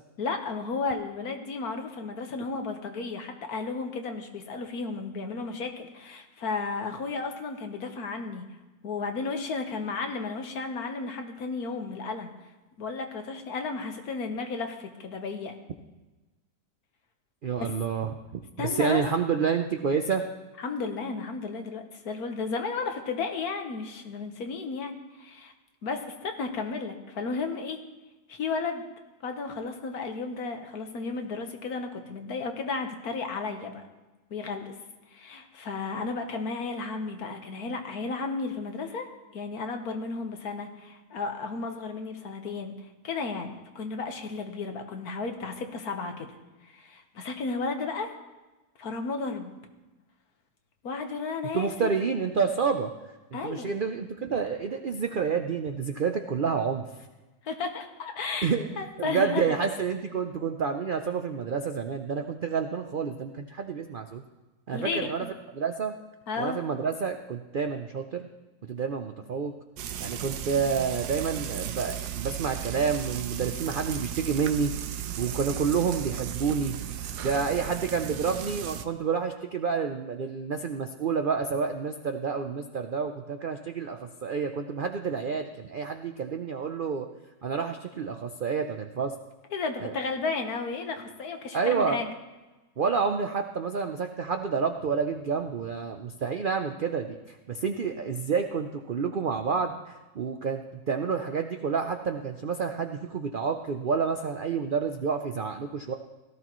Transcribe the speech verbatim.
لا، ما هو الولاد دي معروفة في المدرسة ان هما بلطجية، حتى اهلهم كده مش بيسألوا فيهم، بيعملوا مشاكل. فاخويا اصلا كان بيدافع عني. وبعدين وشي انا كان معلم، انا وشي يعني معلم لحد تاني يوم من القلم. بقول لك رشاشني قلم، حسيت ان دماغي لفت كده بيا. يا بس الله. بس استنى يعني بس. الحمد لله انت كويسه. الحمد لله، انا الحمد لله دلوقتي زي الفل. ده زمان وانا في ابتدائي يعني، مش ده من سنين يعني. بس استنى هكمل لك. فالمهم ايه، في ولد بعد ما خلصنا بقى اليوم ده، خلصنا اليوم الدراسي كده، انا كنت متضايقه وكده، قعد يتريق عليا بقى ويغلس. فانا بقى كان معايا عيال عمي بقى، كان عيال عيال عمي اللي في المدرسه، يعني انا اكبر منهم بسنه، آه، هم اصغر مني بسنتين كده يعني. فكنا بقى شله كبيره بقى، كنا حوالي بتاع ستة سبعة كده. مسكن الولد ده بقى، فرموه ضرب، وقعد يقول انتوا انا اسف. مفتريين، انتوا عصابه. انتوا مش ايوه. انتوا انتوا كده، ايه ده؟ ايه الذكريات دي؟ انت ذكرياتك كلها عنف. بجد يعني حاسس ان انت كنت كنت عاملين عصابه في المدرسه زمان. ده انا كنت غلبان خالص، ده ما كانش حد بيسمع صوتي. انا فاكر ان ليه؟ انا في المدرسه، وانا في اه. المدرسه كنت دايما شاطر، كنت دايما متفوق. يعني كنت آه، دايما ب- بسمع الكلام من المدرسين، ما حدش بيشتكي مني، وكانوا كلهم بيحبوني. ده اي حد كان بيضربني كنت بروح اشتكي بقى لل- للناس المسؤوله بقى، سواء المستر ده او المستر ده. وكنت ممكن اشتكي للاخصائيه، كنت بهدد العيال. كان اي حد يكلمني اقول له انا راح اشتكي للاخصائيه بتاعت الفصل. ايه ده، انت كنت غلبان اوي، ايه ده، اخصائيه ما كانتش بتعمل حاجه. ايوه. ولا عمري حتى مثلا مسكت حد ضربته ولا جيت جنبه، لا، مستحيل اعمل كده دي. بس انت ازاي كنتوا كلكم مع بعض وكانت بتعملوا الحاجات دي كلها؟ حتى ما كانش مثلا حد فيكم بيتعاقب، ولا مثلا اي مدرس بيقف يزعق لكم شويه؟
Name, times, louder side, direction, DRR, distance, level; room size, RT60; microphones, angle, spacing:
voice 1, 0.2-8.4 8.8-12.3 12.8-15.6 17.6-17.7 18.6-19.0 20.6-25.5 25.8-27.8 28.3-28.8 29.2-33.8 34.3-34.7 35.1-39.1 39.3-42.7 43.0-46.3 46.6-48.1 48.8-49.5 50.8-51.9 53.3-53.7 57.4-59.4 64.7-65.3 66.3-66.6 89.5-92.1, left 4 dB, 70° left, 5 dB, 1.6 m, -33 dB
voice 2, 17.4-18.1 18.6-20.2 51.5-52.9 53.4-56.9 58.4-58.7 59.0-64.2 64.7-65.3 65.5-65.9 66.4-68.3 68.7-69.5 70.0-74.7 75.2-76.7 77.2-87.1 87.4-89.1 89.8-89.9 91.5-92.1 92.8-105.9, right 6 dB, 70° right, 6 dB, 0.5 m, -29 dB
Frying (food), 69.8-78.9, right 11 dB, 85° right, 1.3 m, -35 dB
17.5 x 13.5 x 3.1 m, 1.1 s
omnidirectional pair, 1.7 m